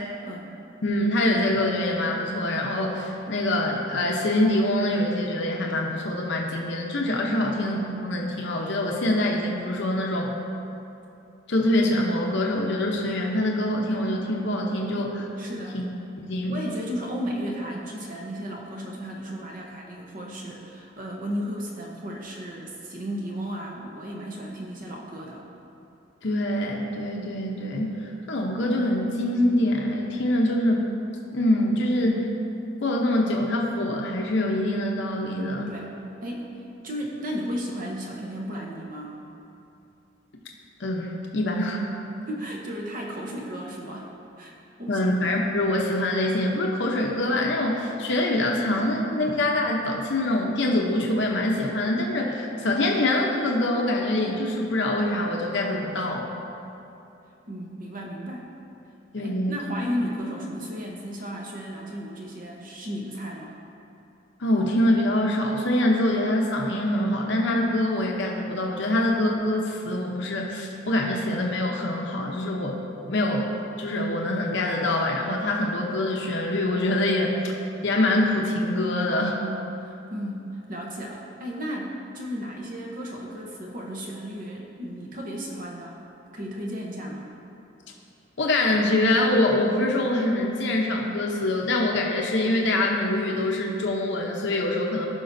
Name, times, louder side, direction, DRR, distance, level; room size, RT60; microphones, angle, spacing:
voice 1, 0.8-10.3 11.5-15.1 15.7-15.9 16.2-16.6 26.2-30.9 31.3-32.3 32.8-35.7 40.8-41.8 44.9-56.3 59.1-59.9 64.4-73.5 73.8-77.5 77.8-79.4 88.4-95.1, left 1 dB, 65° left, -1 dB, 0.8 m, -24 dB
voice 2, 14.9-15.8 16.4-25.4 35.6-35.9 36.2-39.2 42.2-44.1 44.4-45.1 57.5-58.5 59.2-63.6 79.8-86.0 86.3-87.3, equal, 45° right, -1 dB, 0.9 m, -34 dB
15.5 x 5.9 x 2.7 m, 2.8 s
head